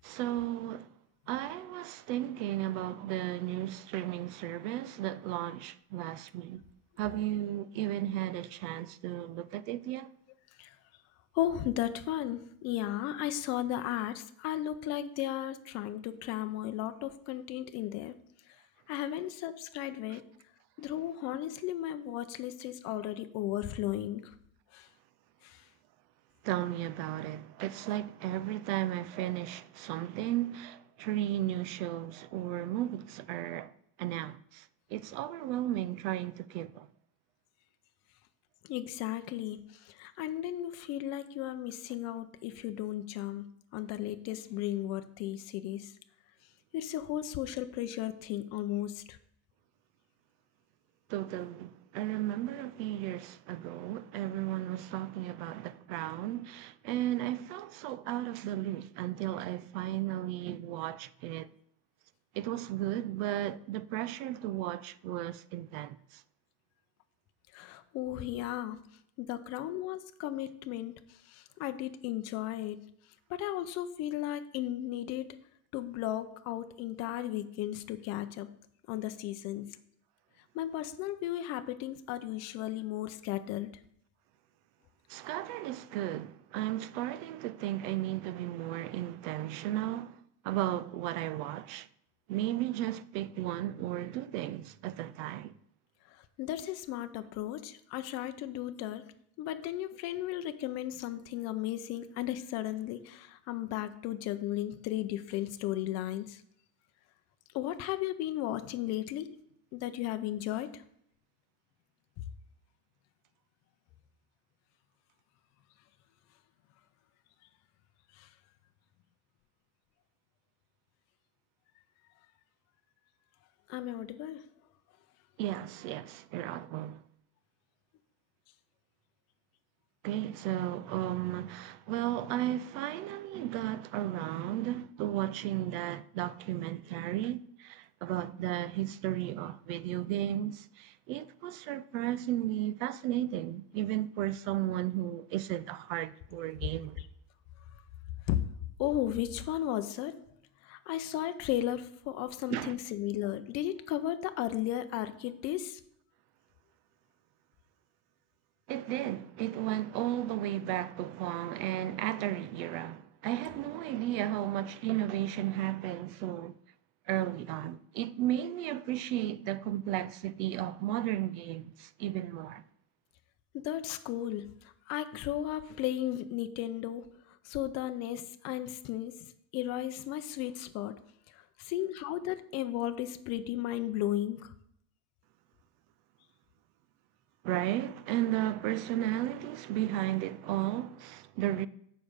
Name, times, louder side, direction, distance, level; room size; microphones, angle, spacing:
voice 1, 0.0-0.9 1.3-6.6 7.0-10.1 20.1-20.2 26.4-33.7 34.0-36.9 51.1-61.5 62.3-66.2 85.1-90.2 90.4-91.9 92.3-95.5 125.4-127.0 130.0-147.0 152.5-152.7 158.7-166.5 167.1-172.6 187.4-191.7, right 13 dB, 60° right, 0.5 m, -34 dB
voice 2, 11.3-18.1 18.9-20.2 20.8-24.3 24.7-24.9 25.4-25.6 38.6-43.4 43.7-45.9 46.7-49.2 67.5-68.8 69.2-71.0 71.3-72.8 73.3-75.4 75.7-78.5 78.9-79.7 80.5-83.7 96.4-99.0 99.4-106.4 107.5-109.4 109.7-110.8 118.1-118.3 123.7-124.5 148.3-148.5 148.8-150.2 150.6-155.8 173.5-174.5 174.9-177.0 177.4-179.1 179.5-180.9 181.3-184.5, left 13 dB, 40° left, 0.6 m, -35 dB
7.3 x 5.0 x 6.4 m
cardioid pair, 165°, 39 cm